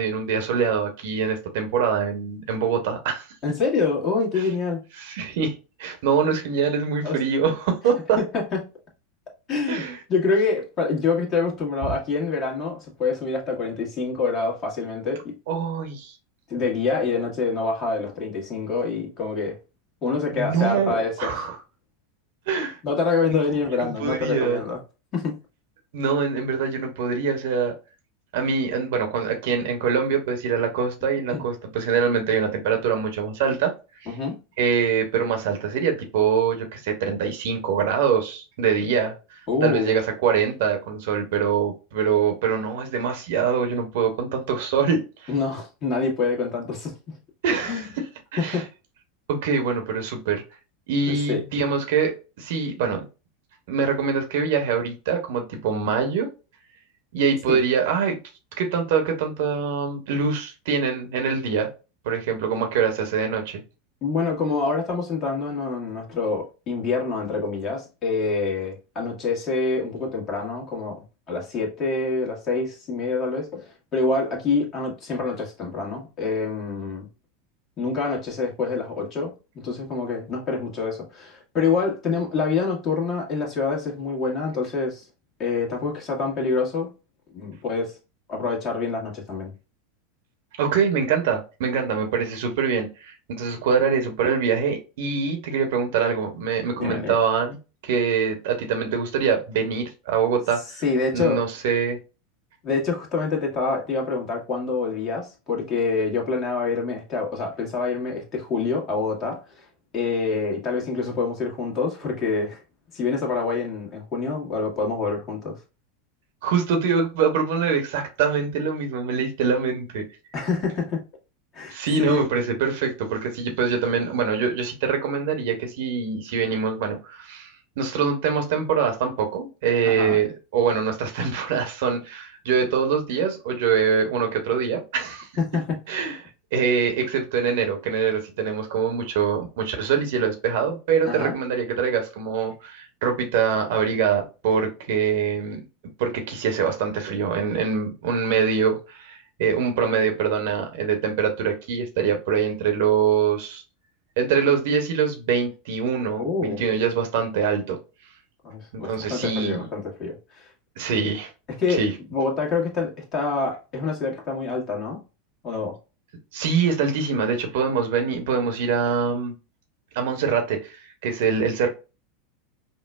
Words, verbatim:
en un día soleado aquí en esta temporada en, en Bogotá. ¿En serio? ¡Uy, qué genial! Sí. No, no es genial, es muy frío. Yo creo que yo que estoy acostumbrado, aquí en verano se puede subir hasta cuarenta y cinco grados fácilmente. ¡Uy! De día y de noche no baja de los treinta y cinco y como que uno se queda, no. se harta de eso. No te recomiendo venir en verano, no, no te recomiendo. No, en, en verdad yo no podría, o sea, a mí, bueno, cuando, aquí en, en Colombia puedes ir a la costa y en la costa pues generalmente hay una temperatura mucho más alta, uh-huh. eh, pero más alta sería tipo, yo qué sé, treinta y cinco grados de día. Uh. Tal vez llegas a cuarenta con sol, pero, pero, pero no, es demasiado, yo no puedo con tanto sol. No, nadie puede con tanto sol. Ok, bueno, pero es súper. Y sí. digamos que, sí, bueno, me recomiendas que viaje ahorita, como tipo mayo, y ahí sí. podría, ay, ¿qué tanta, qué tanta luz tienen en el día? Por ejemplo, ¿cómo a qué hora se hace de noche? Bueno, como ahora estamos entrando en nuestro invierno, entre comillas, eh, anochece un poco temprano, como a las siete, a las seis y media tal vez, pero igual aquí ano- siempre anochece temprano. Eh, nunca anochece después de las ocho, entonces como que no esperes mucho de eso. Pero igual tenemos, la vida nocturna en las ciudades es muy buena, entonces eh, tampoco es que sea tan peligroso, puedes aprovechar bien las noches también. Ok, me encanta, me encanta, me parece súper bien. Entonces cuadrar eso para el viaje y te quería preguntar algo. Me, me comentaban que a ti también te gustaría venir a Bogotá. Sí, de hecho, No sé. de hecho justamente te, estaba, te iba a preguntar cuándo volvías, porque yo planeaba irme, este, o sea, pensaba irme este julio a Bogotá, eh, y tal vez incluso podemos ir juntos, porque si vienes a Paraguay en, en junio, bueno, podemos volver juntos. Justo te iba a proponer exactamente lo mismo, me leíste la mente. Sí, no, me Sí, parece perfecto, porque sí, pues yo también, bueno, yo, yo sí te recomendaría que si, si venimos, bueno, nosotros no tenemos temporadas tampoco, ajá, eh, o bueno, nuestras temporadas son llueve todos los días o llueve uno que otro día, eh, excepto en enero, que en enero sí tenemos como mucho, mucho sol y cielo despejado, pero te ajá, recomendaría que traigas como ropita abrigada, porque, porque aquí sí hace bastante frío, en, en un medio, eh, un promedio, perdona, eh, de temperatura aquí estaría por ahí entre los, entre los diez y los veintiuno, uh, veintiuno ya es bastante alto, es Entonces bastante frío, sí, bastante frío. sí, Es que sí. Bogotá creo que está, está, es una ciudad que está muy alta, ¿no? ¿O no? Sí, está altísima. De hecho, podemos venir, podemos ir a, a Monserrate, que es el, el cerro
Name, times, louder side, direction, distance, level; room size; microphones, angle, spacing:
voice 1, 0.0-3.3 5.0-8.2 9.7-10.0 15.5-16.1 20.3-21.6 22.5-22.8 23.8-24.6 25.9-27.7 28.3-33.7 34.0-34.1 34.6-45.3 47.4-48.1 48.3-48.6 49.3-50.4 50.9-53.1 53.7-56.3 57.1-58.2 58.6-61.7 62.0-63.6 90.6-97.6 97.8-100.8 101.1-102.0 116.4-120.0 121.7-127.5 127.8-135.3 135.9-145.6 146.0-153.6 154.2-157.8 158.7-159.7 160.8-161.3 161.7-161.9 166.3-169.3 169.9-171.7, right 6 dB, 55° right, 0.9 m, -24 dB
voice 2, 3.4-4.8 7.0-7.2 8.2-8.6 9.5-9.8 10.1-15.3 16.5-19.5 20.0-21.4 22.8-24.8 25.1-25.3 31.3-31.4 34.1-34.4 39.5-39.9 45.3-46.9 47.7-47.8 48.4-48.6 51.1-51.4 57.5-57.6 64.0-77.1 77.8-85.0 85.4-86.9 87.3-87.9 88.3-89.5 96.8-97.2 100.8-101.4 102.6-109.7 109.9-112.6 112.9-115.6 120.3-121.0 121.5-122.3 129.8-130.2 135.5-135.6 141.0-141.3 156.2-156.6 158.4-160.5 161.6-161.8 162.1-165.0 165.4-165.7, left 4 dB, 35° left, 1.5 m, -26 dB
5.4 x 2.2 x 2.3 m
figure-of-eight pair, 85°, 0 cm